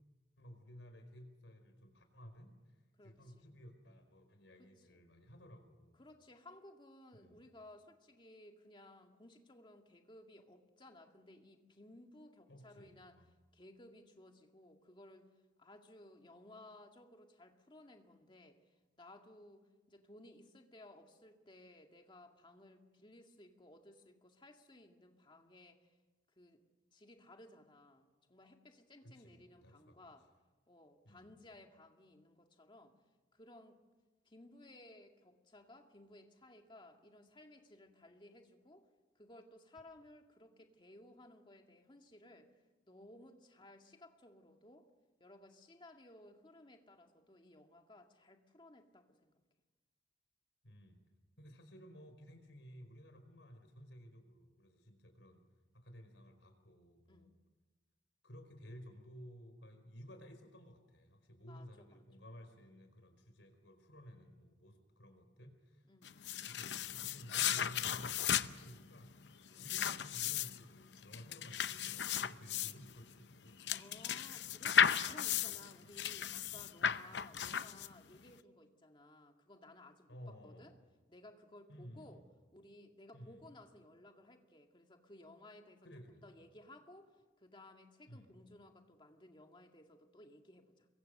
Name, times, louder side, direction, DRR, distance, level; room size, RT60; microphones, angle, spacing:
voice 1, 0.4-2.5 3.0-6.0 7.1-7.4 12.5-13.3 29.0-30.0 31.0-31.3 50.6-51.0 51.4-55.4 55.7-57.4 58.2-65.9 66.5-73.7 75.8-76.1 76.8-77.0 80.1-80.8 81.7-82.2 83.1-83.4 85.8-86.2 88.1-88.3, equal, 90° left, 7 dB, 4.7 m, -55 dB
voice 2, 3.0-3.5 4.6-5.0 5.9-13.2 13.5-15.3 15.6-25.9 26.4-26.6 26.9-30.3 30.7-33.0 33.3-33.8 34.3-38.9 39.2-42.5 42.9-44.9 45.2-49.3 57.1-57.3 61.5-62.0 65.9-66.2 69.5-69.7 73.5-80.7 81.1-82.2 82.5-85.9 86.2-90.9, left 1 dB, 25° left, 4 dB, 2.1 m, -59 dB
Paging through a book, 66.0-78.2, left 9 dB, 70° left, 0.7 m, -35 dB
27.0 x 23.0 x 6.7 m, 1.2 s
head